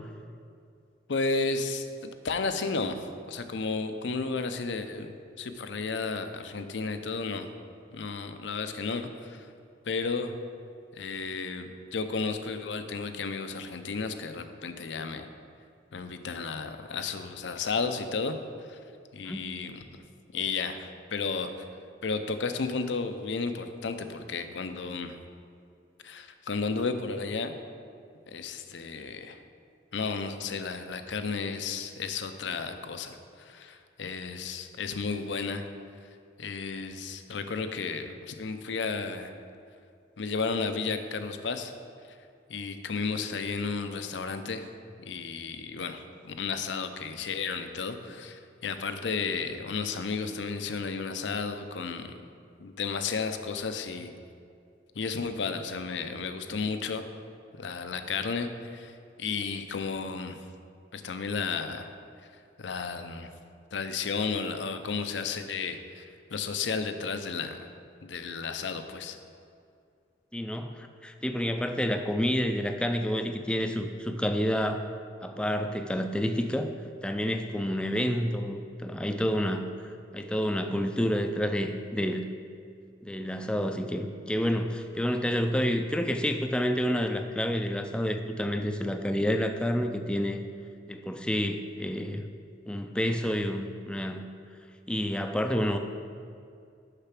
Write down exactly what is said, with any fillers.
Pues tan así no. O sea, como, como un lugar así de, sí, por allá, Argentina y todo, no. No, la verdad es que no. Pero eh, yo conozco, igual tengo aquí amigos argentinos que de repente ya me, me invitan a, a sus asados y todo. Y, y ya. Pero, pero tocaste un punto bien importante porque cuando, cuando anduve por allá, este, no, no sé, la, la carne es, es otra cosa. Es, es muy buena. Es, recuerdo que fui a, me llevaron a Villa Carlos Paz y comimos ahí en un restaurante y bueno, un asado que hicieron y todo. Y aparte, unos amigos también hicieron ahí un asado con demasiadas cosas y, y es muy padre, o sea, me, me gustó mucho la, la carne y como pues también la, la tradición o, la- o cómo se hace de, lo social detrás de la, del asado, pues. Sí, ¿no? Sí, porque aparte de la comida y de la carne que vos decís que tiene su, su calidad aparte, característica, también es como un evento, hay toda una, hay toda una cultura detrás de, del del asado, así que qué bueno, qué bueno que te haya gustado. Y creo que sí, justamente una de las claves del asado es justamente eso, la calidad de la carne que tiene de por sí eh, un peso y un- una, y aparte, bueno,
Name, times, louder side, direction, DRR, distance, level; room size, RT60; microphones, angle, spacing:
voice 1, 1.1-1.9 2.2-5.1 5.4-7.5 7.9-9.5 9.8-10.3 10.9-15.3 15.9-18.4 18.7-18.8 19.1-19.8 20.3-21.5 22.0-25.2 26.0-27.5 28.3-29.4 29.9-35.6 36.4-39.3 40.2-41.7 42.5-44.7 45.0-52.2 52.6-54.1 54.9-57.0 57.6-58.9 59.2-60.4 60.9-61.9 62.6-63.3 63.7-67.7 68.0-69.2, left 4 dB, 85° left, 8 dB, 0.6 m, -33 dB
voice 2, 70.3-74.8 75.2-76.7 77.0-79.7 80.1-82.2 83.0-90.4 90.9-92.3 92.7-94.2 94.9-95.8, equal, 5° left, 6 dB, 0.4 m, -29 dB
6.7 x 5.8 x 5.9 m, 2.4 s
head